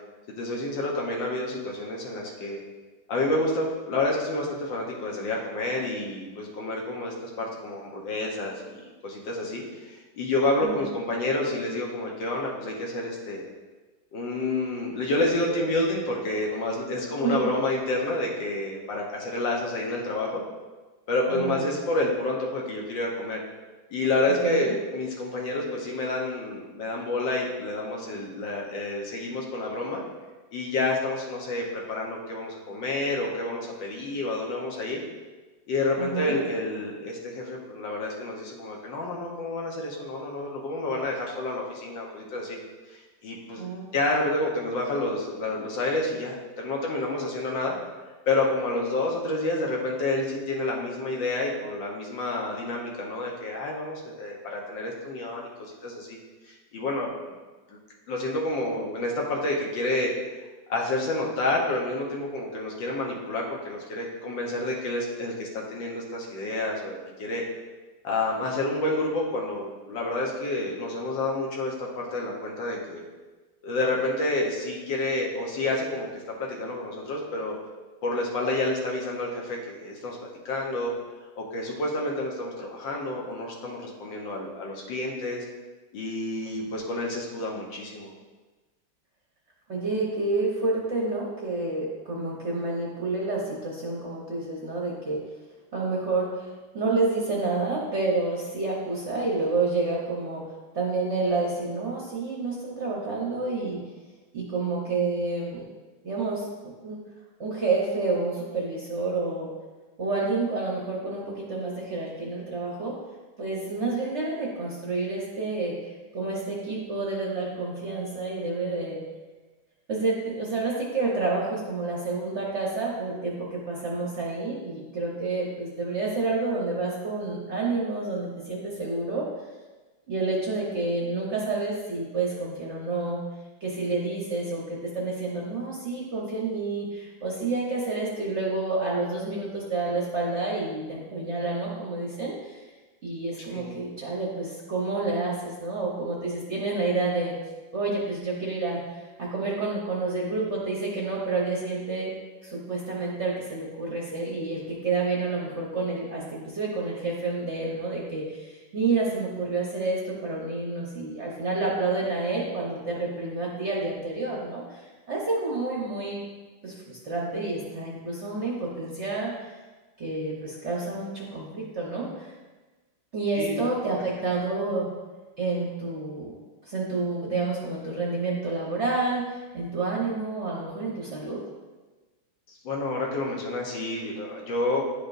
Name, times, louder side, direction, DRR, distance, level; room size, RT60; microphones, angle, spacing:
voice 1, 0.4-2.6 3.1-13.5 14.1-20.4 21.1-23.4 23.9-30.0 30.5-35.0 35.7-42.6 42.9-43.6 43.9-47.8 48.3-56.2 56.4-57.1 57.7-57.8 58.1-60.1 60.7-67.4 68.0-73.0 73.6-77.6 78.0-80.2 80.5-80.9 81.4-85.4 85.9-88.1 143.5-143.8 173.3-173.6 174.0-174.1 182.5-184.9, left 2 dB, 70° left, -1 dB, 1.7 m, -29 dB
voice 2, 21.3-21.6 24.4-24.7 36.0-36.4 43.6-43.9 89.7-95.2 95.7-100.4 100.7-103.8 104.3-105.7 106.0-107.0 107.4-109.5 110.0-112.9 113.4-115.7 116.1-119.0 119.9-129.3 130.1-133.2 133.6-142.6 143.0-147.3 147.7-148.9 149.2-152.1 152.4-166.2 166.6-169.3 170.0-172.3 173.1-174.9 175.4-176.3 176.6-181.4, right 3 dB, 45° right, -4 dB, 1.0 m, -29 dB
10.0 x 5.1 x 2.6 m, 1.3 s
omnidirectional pair, 2.2 m